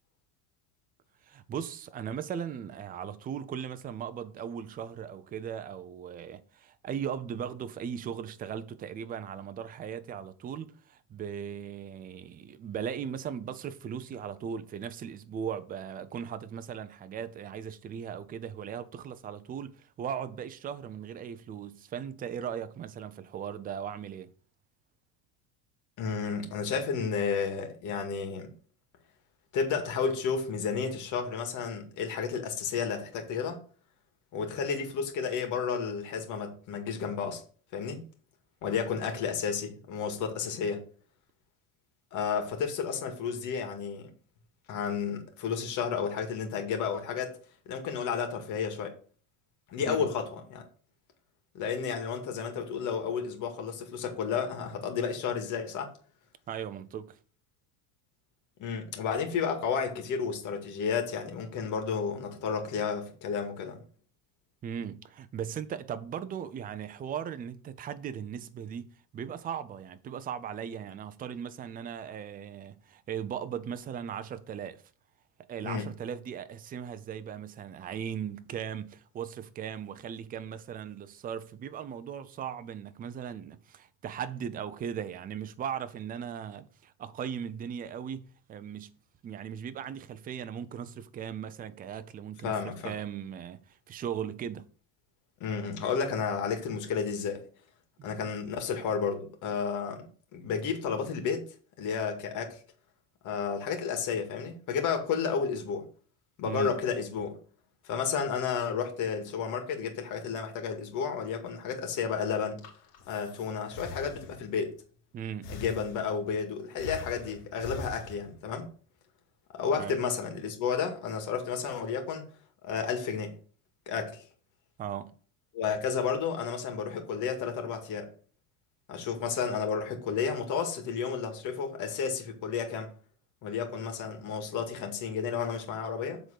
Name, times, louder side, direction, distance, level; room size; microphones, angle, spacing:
voice 1, 1.3-24.3 49.9-50.1 56.5-57.2 64.6-74.8 75.5-88.9 89.2-92.6 92.8-94.6 98.0-98.1 106.4-106.8 115.1-115.5 119.8-120.0 124.8-125.1, right 8 dB, 20° right, 0.5 m, -38 dB
voice 2, 26.0-28.5 29.5-33.6 34.3-37.4 37.7-38.0 38.6-40.8 42.1-44.1 44.7-47.4 47.7-48.9 49.7-50.6 51.5-55.9 58.6-63.8 75.6-75.9 92.4-92.9 95.4-97.4 98.0-101.5 101.8-102.6 103.2-105.9 106.4-107.4 107.8-112.6 113.1-114.7 115.5-118.7 119.5-122.2 122.6-123.3 123.9-124.2 125.5-128.1 128.9-132.9 133.4-136.2, left 6 dB, 45° left, 2.1 m, -32 dB
Breathing, 112.6-114.7 115.4-116.3 116.8-118.6, left 3 dB, 85° left, 2.4 m, -44 dB
7.8 x 3.8 x 6.6 m
supercardioid pair, 135°, 41 cm